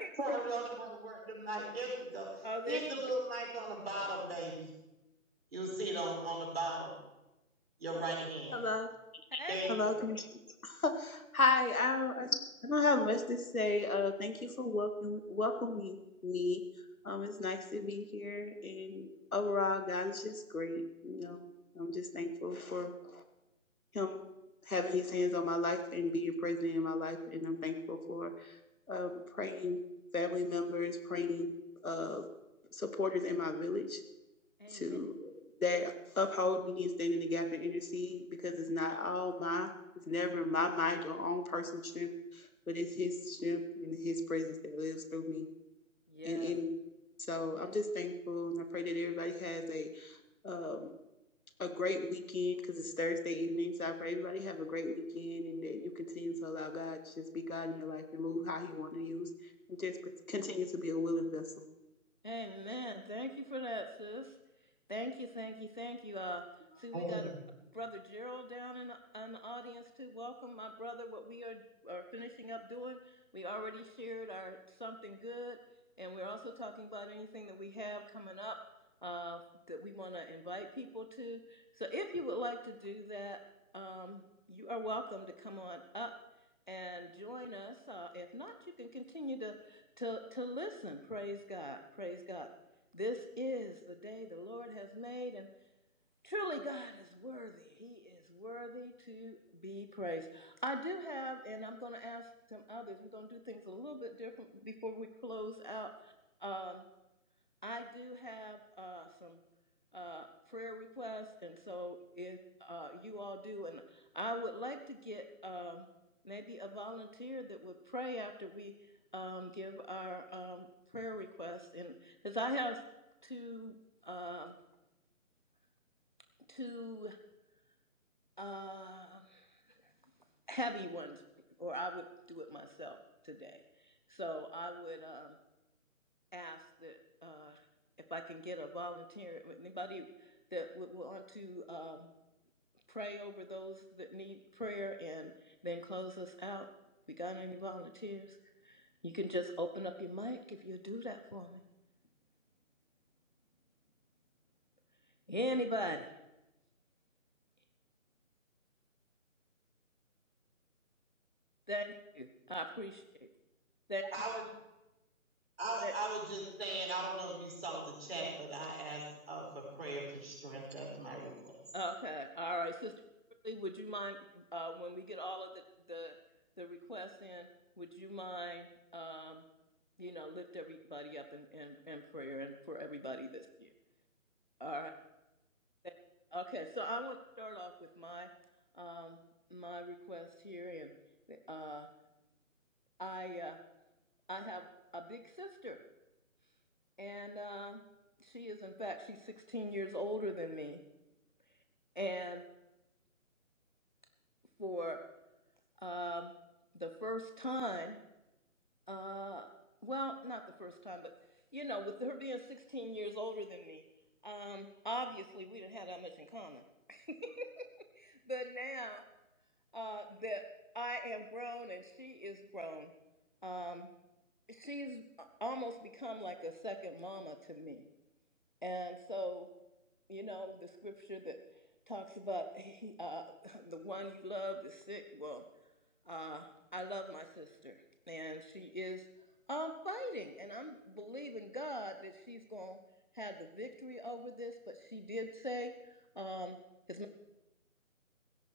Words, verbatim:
Before the other one worked the mic. There we go. Oh, Hit the little mic on the bottom, baby. You'll see it on, on the bottom. Your right hand. Hello. Hey. Hello. Can you... Hi. I don't, I don't have much to say. Uh, thank you for welcoming welcoming me. Um, it's nice to be here, and overall, God is just great. You know, I'm just thankful for Him having His hands on my life and being present in my life, and I'm thankful for uh, praying family members, praying uh, supporters in my village Amen. to that uphold me and stand in the gap and intercede, because it's not all my, it's never my might or own personal strength, but it's His strength and His presence that lives through me. Yeah. And, and so I'm just thankful, and I pray that everybody has a um, a great weekend, because it's Thursday evening. So I pray everybody have a great weekend, and that you continue to allow God to just be God in your life and move how He want to use, and just continue to be a willing vessel. Amen. Thank you for that, sis. Thank you, thank you, thank you. Uh, see, we got a brother Gerald down in the, in the audience too. Welcome, my brother. What we are, are finishing up doing, we already shared our something good, and we're also talking about anything that we have coming up uh, that we want to invite people to. So if you would like to do that, um, you are welcome to come on up and join us. Uh, if not, you can continue to, to, to listen. Praise God. Praise God. This is the day the Lord has made, and truly God is worthy. He is worthy to be praised. I do have, and I'm going to ask some others, we're going to do things a little bit different before we close out. Um, I do have uh, some uh, prayer requests, and so if uh, you all do, and I would like to get um, maybe a volunteer that would pray after we um, give our um, prayer requests, and because I have two uh, two uh, heavy ones, or I would do it myself today. So I would um, ask that uh, if I can get a volunteer, anybody that would want to um, pray over those that need prayer, and then close us out. We got any volunteers? You can just open up your mic if you'll do that for me. Anybody? Thank you. I appreciate it. Thank you. I was, I, I was just saying, I don't know if you saw the chat, but I asked uh, for prayer for strength. That's my request. Okay. All right. Sister, would you mind, uh, when we get all of the, the, the requests in, would you mind, um, you know, lift everybody up in, in, in prayer and for everybody this year? All right. Okay, so I want to start off with my um, my request here, and uh, I uh, I have a big sister, and uh, she is, in fact, she's sixteen years older than me, and for um, the first time, uh, well, not the first time, but you know, with her being sixteen years older than me. Um, obviously, we didn't have that much in common. But now uh, that I am grown and she is grown, um, she's almost become like a second mama to me. And so, you know, the scripture that talks about uh, the one you love is sick. Well, uh, I love my sister, and she is uh, fighting, and I'm believing God that she's going to had the victory over this, but she did say, um, it's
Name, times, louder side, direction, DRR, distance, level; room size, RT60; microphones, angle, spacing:
voice 1, 0.2-4.7 5.5-7.0 7.8-8.6 9.5-10.0 66.9-67.4 164.1-164.4 165.6-171.6, right 2 dB, 45° right, -1 dB, 4.9 m, -39 dB
voice 2, 2.4-2.8 9.4-9.5 34.6-35.0 46.1-46.5 62.2-64.4 64.9-66.4 66.8-67.3 67.7-75.6 76.0-78.6 79.0-79.4 79.7-83.4 83.7-84.2 84.5-86.1 86.7-92.5 92.9-95.5 96.2-106.1 106.4-106.8 107.6-109.4 109.9-115.9 116.2-118.7 119.1-122.8 123.2-123.8 124.0-124.6 126.5-127.2 128.4-129.6 130.5-131.2 131.6-133.0 133.2-135.4 136.3-137.6 138.1-142.1 142.9-146.7 147.1-148.4 148.6-151.6 155.3-156.1 161.7-161.8 162.2-163.0 163.9-164.0 165.8-165.9 171.7-172.9 173.4-175.6 175.9-176.1 176.6-177.5 177.8-179.4 180.0-183.4 184.6-184.9 186.3-188.3 188.7-189.2 189.5-190.9 191.3-191.9 193.0-193.6 194.3-194.7 194.9-195.8 197.0-197.8 198.2-200.8 202.0-202.4 204.6-205.0 205.8-206.3 206.7-208.0 208.9-209.5 209.8-211.1 211.5-213.8 214.2-216.6 216.9-217.7 218.0-219.0 219.7-220.4 220.7-222.9 223.4-223.9 224.5-225.0 225.4-227.8 228.6-229.5 230.1-231.4 231.9-235.4 236.1-239.0 239.5-242.8 243.1-246.6 246.9-247.1, equal, 35° left, 7 dB, 0.7 m, -42 dB
voice 3, 8.5-8.9 9.3-9.4 9.7-10.3 10.6-16.0 16.2-16.6 17.0-21.5 21.7-23.2 23.9-24.2 24.7-28.6 28.9-29.8 30.1-31.5 31.8-32.3 32.7-34.0 34.7-45.5 46.2-46.8 47.3-50.2 50.4-50.9 51.6-59.3 59.7-61.6, left 3 dB, 85° left, 8 dB, 2.3 m, -35 dB
16.5 x 13.0 x 4.7 m, 0.95 s
figure-of-eight pair, 175°, 41 cm